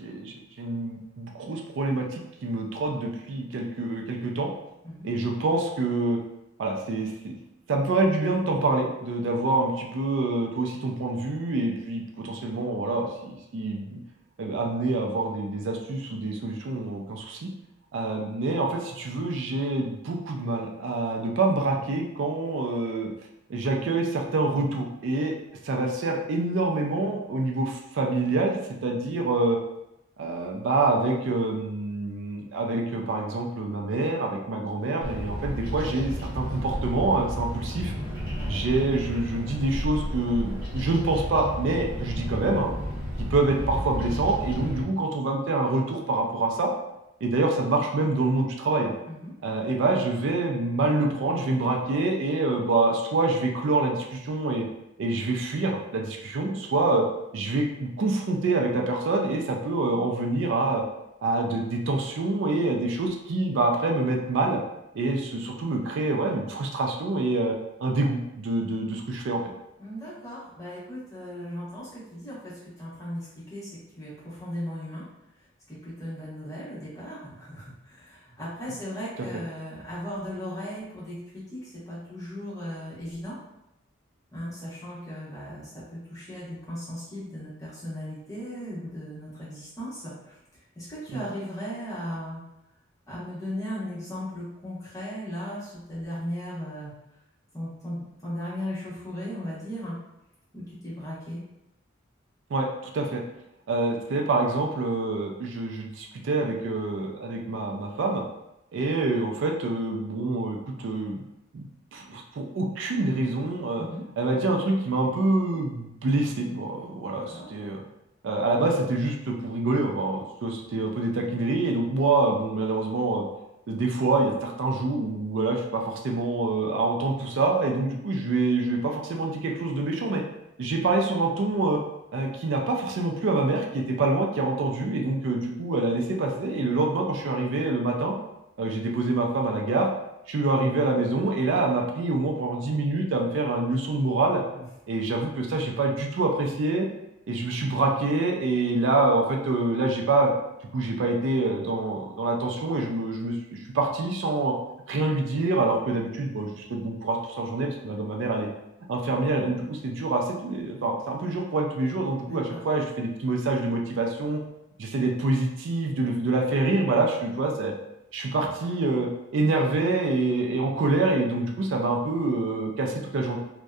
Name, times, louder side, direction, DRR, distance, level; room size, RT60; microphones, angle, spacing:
voice 1, 0.0-4.5 5.0-6.2 6.6-7.4 7.7-14.0 14.4-17.5 17.9-23.1 23.5-25.4 25.6-28.6 28.8-29.6 30.2-37.9 38.5-42.7 43.3-46.7 47.2-48.9 49.4-54.7 55.0-57.1 57.3-60.8 61.2-64.6 64.9-69.4 78.7-78.8 79.3-79.4 91.1-91.2 102.5-103.2 103.7-108.2 108.7-111.2 111.5-113.9 114.2-117.8 118.2-123.2 123.7-130.2 130.6-131.8 132.1-138.2 138.6-139.9 140.3-144.4 144.9-146.9 147.3-150.3 150.7-154.5 154.9-158.5 158.9-164.4 164.8-167.7 168.1-173.4, right 2 dB, 70° right, 1 dB, 0.4 m, -26 dB
Bird vocalization bird call bird song, 35.0-44.8, equal, 20° right, 1.2 m, -32 dB
voice 2, 38.3-38.6 49.1-49.3 69.8-73.7 74.0-75.0 75.7-83.4 84.3-90.4 90.7-92.4 93.1-96.9 97.5-100.0 100.5-101.4 113.8-114.0 117.1-117.5 144.5-144.6 162.3-162.6, equal, 15° left, -9 dB, 0.9 m, -37 dB
2.6 x 2.1 x 2.3 m, 0.88 s
head